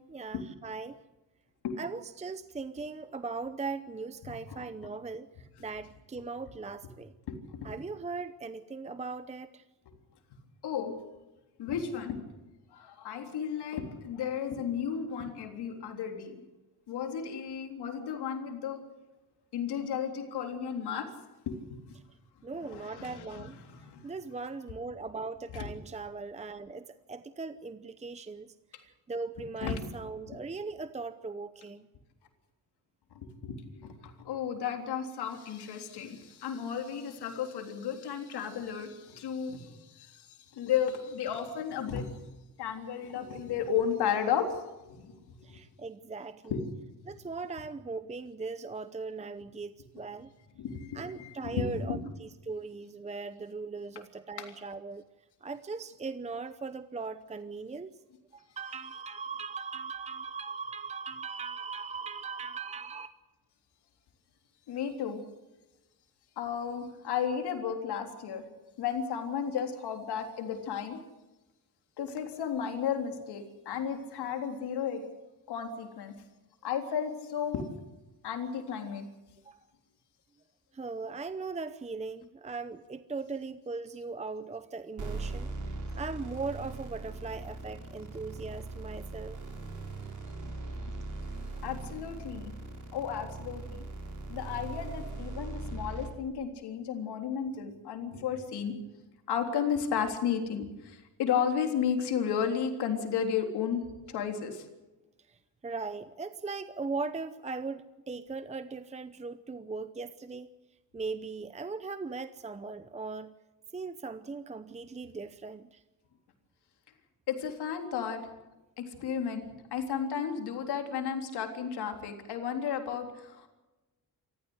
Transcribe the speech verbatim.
Yeah, hi. I was just thinking about that new sci-fi novel that came out last week. Have you heard anything about it? Oh, which one? I feel like there is a new one every other day. Was it a was it the one with the intergalactic colony on Mars? No, not that one. This one's more about the time travel and its ethical implications. The premise sounds really a thought-provoking. Oh, that does sound interesting. I'm always a sucker for the good time traveler through the they often a bit tangled up in their own paradox. Exactly. That's what I'm hoping this author navigates well. I'm tired of these stories where the rulers of the time travel are just ignored for the plot convenience. Me too. Uh, I read a book last year when someone just hopped back in the time to fix a minor mistake and it's had a zero consequence. I felt so anticlimactic. Oh, I know that feeling. Um, it totally pulls you out of the emotion. I'm more of a butterfly effect enthusiast myself. Absolutely. Oh, absolutely. The idea that even the smallest thing can change a monumental, unforeseen outcome is fascinating. It always makes you really consider your own choices. Right. It's like, what if I would taken a different route to work yesterday? Maybe I would have met someone or seen something completely different. It's a fun thought experiment. I sometimes do that when I'm stuck in traffic. I wonder about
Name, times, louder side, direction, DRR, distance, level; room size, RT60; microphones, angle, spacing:
voice 1, 0.1-1.0 1.8-7.1 7.6-9.6 22.4-23.6 24.0-31.9 45.4-46.6 47.0-50.3 50.9-55.0 55.4-57.9 58.3-63.1 79.4-79.6 80.7-89.4 105.3-105.4 105.6-110.5 110.9-113.3 113.7-115.8, right 4 dB, 15° right, 12 dB, 0.8 m, -39 dB
voice 2, 4.2-4.6 7.3-7.7 10.6-11.0 11.6-12.3 12.7-16.5 16.9-18.8 19.5-21.1 21.5-21.6 22.6-24.0 25.5-25.7 29.6-29.8 33.4-40.3 40.5-42.1 42.6-44.6 44.8-45.6 46.4-46.7 50.6-52.0 54.4-54.5 64.7-65.2 66.4-68.4 68.8-71.0 72.0-75.0 75.5-76.1 76.6-77.7 78.2-79.1 90.4-90.5 91.6-92.5 92.9-93.8 94.3-98.7 99.3-103.8 104.1-104.7 117.3-118.3 118.8-119.4 119.7-123.5, left 7 dB, 80° left, 4 dB, 3.6 m, -33 dB
sound 1, 85.0-96.1, right 3 dB, 50° right, 6.1 m, -40 dB
27.5 x 15.0 x 8.0 m, 1.1 s
cardioid pair, 125°, 39 cm